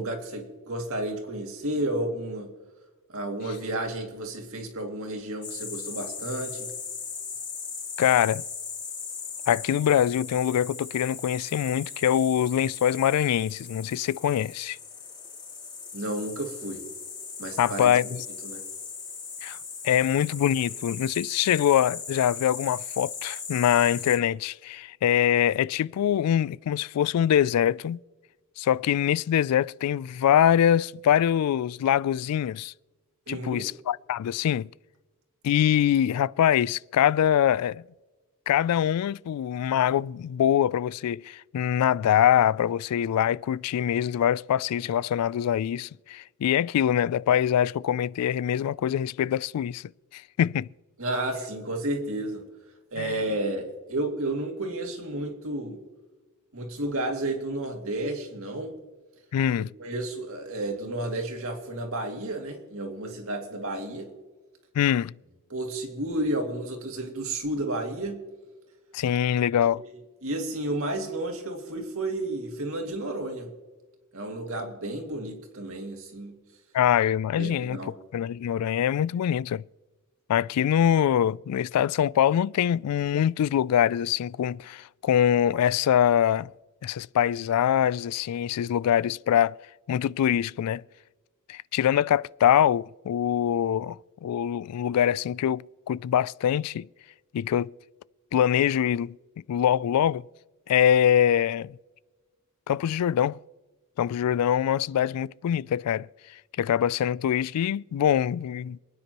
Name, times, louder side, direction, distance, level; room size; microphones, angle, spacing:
voice 1, 0.0-2.5 3.1-6.7 15.9-16.9 17.4-18.1 18.4-18.6 33.3-33.7 51.0-52.4 52.9-55.8 56.5-58.7 59.6-64.1 65.5-68.2 69.6-69.8 70.2-73.5 74.1-76.3 77.4-77.9, right 1 dB, 65° right, 2.4 m, -32 dB
sound 1, 5.4-24.2, left 5 dB, 25° left, 3.3 m, -38 dB
voice 2, 8.0-8.4 9.5-14.8 17.6-18.1 19.4-19.6 19.8-28.0 28.6-32.7 33.3-34.7 35.4-37.8 38.5-49.8 50.1-50.7 53.0-53.1 59.3-59.7 64.8-65.1 68.9-69.8 76.7-79.6 80.3-86.5 86.8-89.6 89.9-90.8 91.5-96.9 97.3-97.7 98.3-99.1 99.5-100.2 100.7-101.8 102.7-103.4 104.0-106.1 106.6-108.8, left 9 dB, 85° left, 0.3 m, -24 dB
27.5 x 9.5 x 3.0 m
head